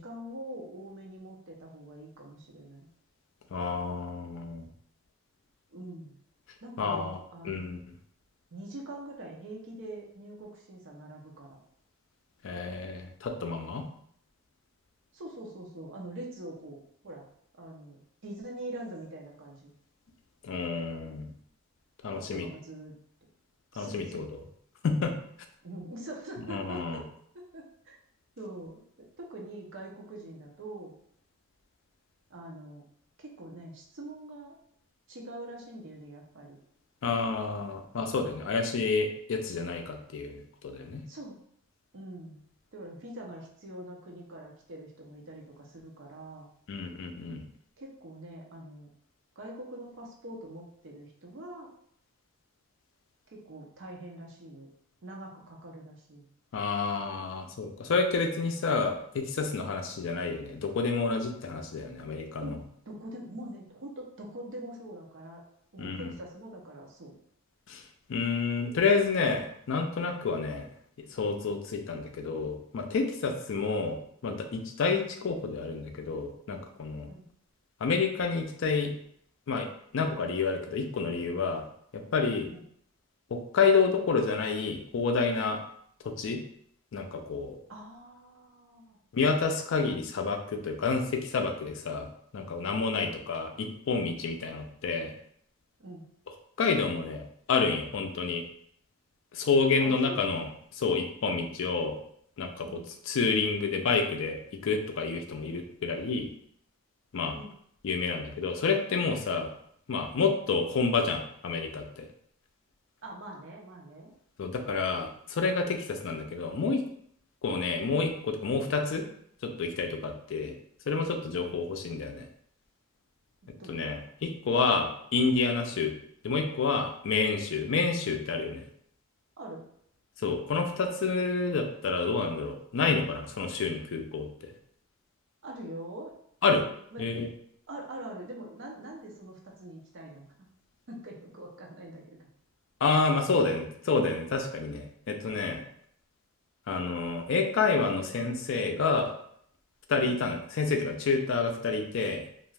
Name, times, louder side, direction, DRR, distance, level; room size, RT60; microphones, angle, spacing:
voice 1, 0.0-2.9 5.7-6.1 6.6-7.7 8.5-11.6 15.1-16.8 17.0-17.2 17.6-19.7 22.1-23.0 23.7-24.3 25.6-27.0 27.3-28.0 28.4-30.9 32.3-32.9 33.2-34.6 35.1-36.6 41.1-41.4 41.9-42.4 42.7-46.5 47.8-48.9 49.4-51.7 53.3-54.7 55.0-56.3 62.4-65.4 65.7-67.2 73.2-73.4 77.1-77.2 82.5-82.6 87.7-89.0 92.9-93.1 95.8-96.1 99.8-100.6 102.6-102.8 107.3-107.5 113.0-114.1 121.4-121.6 123.6-123.9 129.4-129.6 135.4-136.1 136.5-136.6 136.9-137.1 137.7-140.5 140.9-142.2 150.0-150.2, right 1 dB, 55° right, -1 dB, 0.6 m, -44 dB
voice 2, 3.5-4.7 6.8-7.2 7.4-7.8 12.4-13.8 20.4-21.3 22.0-22.5 23.8-24.3 24.8-25.1 26.5-27.0 37.0-41.0 46.7-47.4 56.5-62.6 65.8-66.1 67.7-67.8 68.1-70.7 71.1-74.0 74.2-77.1 77.8-78.9 79.5-79.7 79.9-81.7 81.9-82.5 83.3-85.6 86.2-86.4 86.9-87.6 89.1-92.1 92.3-95.1 96.6-97.2 97.5-98.4 99.3-100.5 100.7-102.0 102.4-102.8 103.1-106.3 107.1-107.4 107.8-109.5 109.9-112.0 114.4-116.8 117.4-119.0 119.4-120.5 120.9-122.3 123.7-125.9 126.2-128.6 130.2-134.3 136.4-136.6 137.0-137.3 142.8-145.6 146.7-149.1 149.9-152.2, left 4 dB, 60° left, 5 dB, 0.4 m, -29 dB
2.5 x 2.3 x 3.2 m, 0.67 s
head